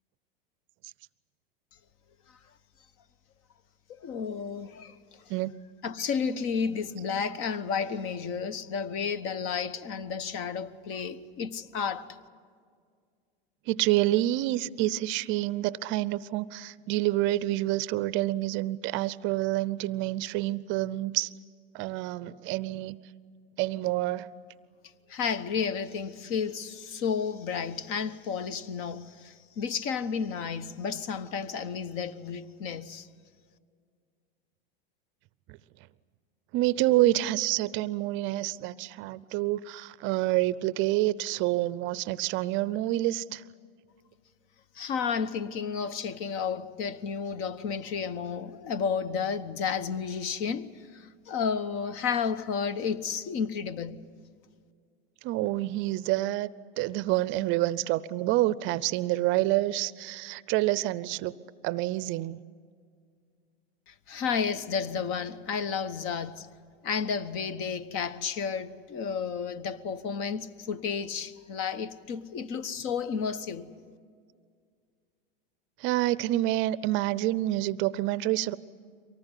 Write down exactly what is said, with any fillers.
Oh, absolutely. This black and white images, the way the light and the shadow play, it's art. It really is, is a shame that kind of uh, deliberate visual storytelling isn't as prevalent in mainstream films um, any anymore. I agree, everything feels so bright and polished now, which can be nice, but sometimes I miss that gritness. Me too. It has a certain moodiness that's hard to uh, replicate. So, what's next on your movie list? Ha, I'm thinking of checking out that new documentary amo- about the jazz musician. Uh, have heard it's incredible. Oh, he's that the one everyone's talking about. I've seen the trailers, trailers, and it look amazing. Ah, yes, that's the one. I love jazz and the way they captured uh, the performance footage. Like it took, it looks so immersive. I can ima- imagine music documentaries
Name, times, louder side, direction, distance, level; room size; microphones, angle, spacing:
voice 1, 3.9-5.2 5.8-12.1 25.1-33.1 44.7-54.0 63.9-66.5 66.8-73.7, left 6 dB, 45° left, 1.1 m, -32 dB
voice 2, 13.7-21.3 21.7-23.0 23.6-24.3 36.5-43.4 55.2-56.5 56.8-61.3 61.6-62.4 75.8-78.6, right 16 dB, 40° right, 0.6 m, -28 dB
24.0 x 19.0 x 9.8 m
hypercardioid pair, 115°, 29 cm